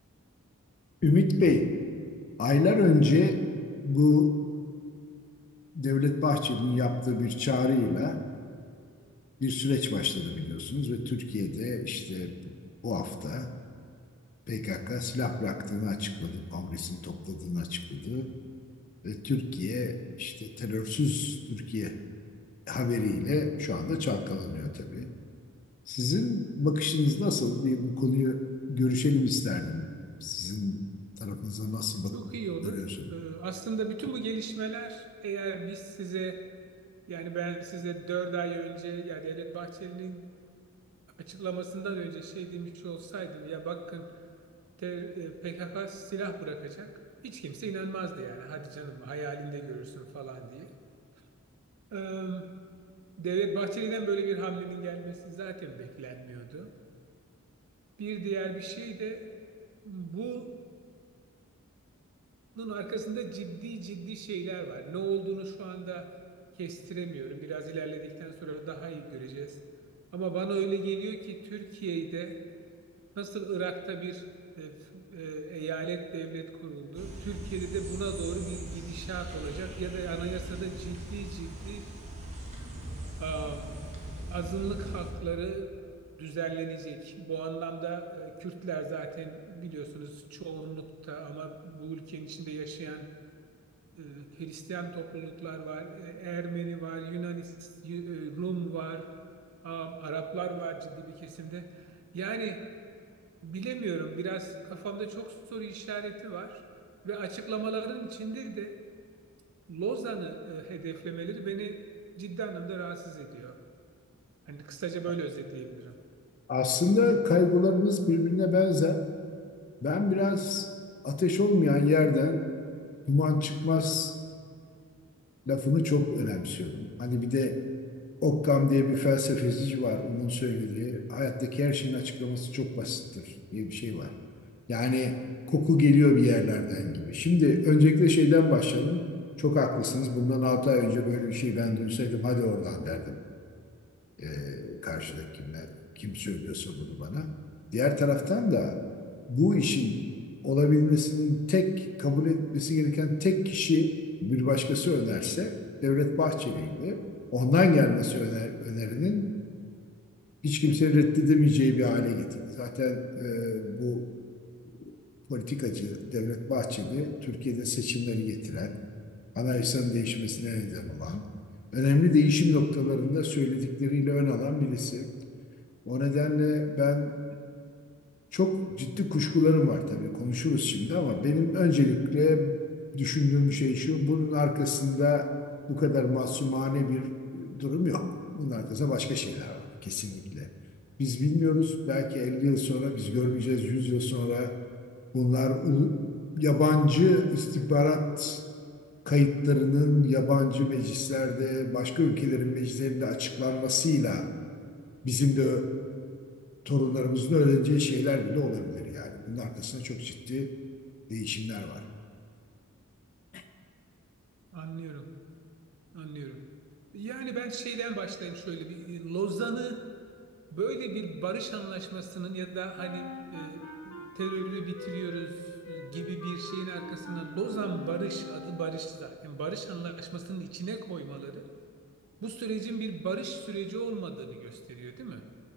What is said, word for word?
Ümit Bey, aylar önce bu Devlet Bahçeli'nin yaptığı bir çağrıyla bir süreç başladı biliyorsunuz ve Türkiye'de işte bu hafta P K K silah bıraktığını açıkladı, kongresini topladığını açıkladı ve Türkiye işte terörsüz Türkiye haberiyle şu anda çalkalanıyor tabii. Sizin bakışınız nasıl? Bir bu konuyu görüşelim isterdim. Sizin tarafınıza nasıl Çok iyi olur. bakıyorsunuz? Ee, Aslında bütün bu gelişmeler, eğer biz size, yani ben size dört ay önce, yani Devlet Bahçeli'nin açıklamasından önce şey demiş olsaydım, ya bakın P K K silah bırakacak, hiç kimse inanmazdı yani. Hadi canım, hayalinde görürsün falan diye. Ee, Devlet Bahçeli'den böyle bir hamlenin gelmesi zaten beklenmiyordu. Bir diğer bir şey de bu bunun arkasında ciddi ciddi şeyler var. Ne olduğunu şu anda kestiremiyorum. Biraz ilerledikten sonra daha iyi göreceğiz. Ama bana öyle geliyor ki Türkiye'de nasıl Irak'ta bir e, e, eyalet devlet kuruldu, Türkiye'de de buna doğru bir gidişat olacak ya da anayasada ciddi ciddi a, azınlık hakları düzenlenecek. Bu anlamda e, Kürtler zaten biliyorsunuz çoğunlukta, ama bu ülkenin içinde yaşayan e, Hristiyan topluluklar var, e, Ermeni var, Yunanist, e, Rum var, a, Araplar var ciddi bir kesimde. Yani bilemiyorum, biraz kafamda çok soru işareti var ve açıklamaların içinde de Lozan'ı e, hedeflemeleri beni ciddi anlamda rahatsız ediyor. Hani kısaca böyle özetleyebilirim. Aslında kaygılarımız birbirine benzer. Ben biraz ateş olmayan yerden duman çıkmaz lafını çok önemsiyorum. Hani bir de Occam diye bir felsefeci var, onun söylediği hayattaki her şeyin açıklaması çok basittir diye bir şey var. Yani koku geliyor bir yerlerden gibi. Şimdi öncelikle şeyden başlayalım. Çok haklısınız. Bundan altı ay önce böyle bir şey ben duysaydım hadi oradan derdim. Ee, karşıdaki kimler, kim söylüyorsa bunu bana. Diğer taraftan da bu işin olabilmesinin tek kabul etmesi gereken tek kişi bir başkası önerse Devlet Bahçeli'ydi. Ondan gelmesi öner, önerinin hiç kimsenin reddedemeyeceği bir hale getirdi. Zaten e, bu politikacı Devlet Bahçeli Türkiye'de seçimleri getiren, anayasanın değişmesine neden olan, önemli değişim noktalarında söyledikleriyle ön alan birisi. O nedenle ben çok ciddi kuşkularım var tabii, konuşuruz şimdi, ama benim öncelikle düşündüğüm şey şu: bunun arkasında bu kadar masumane bir durum yok. Bunun arkasında başka şeyler var kesinlikle. Biz bilmiyoruz, belki elli yıl sonra biz görmeyeceğiz, yüz yıl sonra bunlar yabancı istihbarat kayıtlarının yabancı meclislerde, başka ülkelerin meclislerinde açıklanmasıyla bizim de torunlarımızın öğreneceği şeyler bile olabilir yani. Bunun arkasında çok ciddi değişimler var. Anlıyorum. Anlıyorum. Yani ben şeyden başlayayım şöyle bir. Lozan'ı böyle bir barış anlaşmasının ya da hani e, terörü bitiriyoruz gibi bir şeyin arkasına Lozan Barış, adı barış zaten, barış anlaşmasının içine koymaları bu sürecin bir barış süreci olmadığını gösteriyor değil mi?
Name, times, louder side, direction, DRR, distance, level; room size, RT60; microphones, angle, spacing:
voice 1, 1.0-1.7 2.4-3.4 3.8-4.4 5.7-8.2 9.4-12.3 12.8-13.6 14.5-18.3 19.0-22.0 22.7-25.1 25.9-29.9 30.2-30.9 31.2-32.2 32.6-32.9 116.5-119.1 119.8-120.7 121.0-122.4 123.1-124.1 125.5-127.6 128.2-134.1 134.7-135.2 135.5-139.1 139.4-143.2 144.2-147.3 147.7-148.8 149.3-150.0 150.4-157.1 157.3-159.3 160.4-164.1 164.8-164.9 165.3-168.8 169.4-171.3 171.7-175.1 175.9-177.1 178.3-182.6 182.9-185.3 185.7-190.5 191.0-194.6 195.1-196.0 196.4-198.4 199.1-204.3 205.0-205.7 206.7-210.5 211.1-211.8, left 3 dB, 35° left, 8 dB, 0.3 m, -27 dB
voice 2, 32.1-36.4 37.1-40.2 41.2-44.0 44.8-46.9 47.2-50.7 51.9-52.5 53.2-56.7 58.0-59.2 59.8-60.5 62.6-66.1 66.6-69.6 70.1-72.3 73.2-74.2 74.6-81.8 83.2-83.8 84.3-85.7 86.2-93.1 93.9-99.1 99.6-101.9 102.1-102.6 103.4-106.6 107.0-108.8 109.7-111.8 112.2-113.6 114.5-116.0 214.5-215.0 215.9-216.4 216.9-219.8 220.5-231.5 232.2-235.2, right 5 dB, 75° right, 8 dB, 0.3 m, -36 dB
sound 1, 76.9-85.1, right 1 dB, 30° right, 0.7 m, -40 dB
Wind instrument woodwind instrument, 222.8-228.8, left 3 dB, 75° left, 0.9 m, -42 dB
7.3 x 5.0 x 4.1 m, 2.3 s
head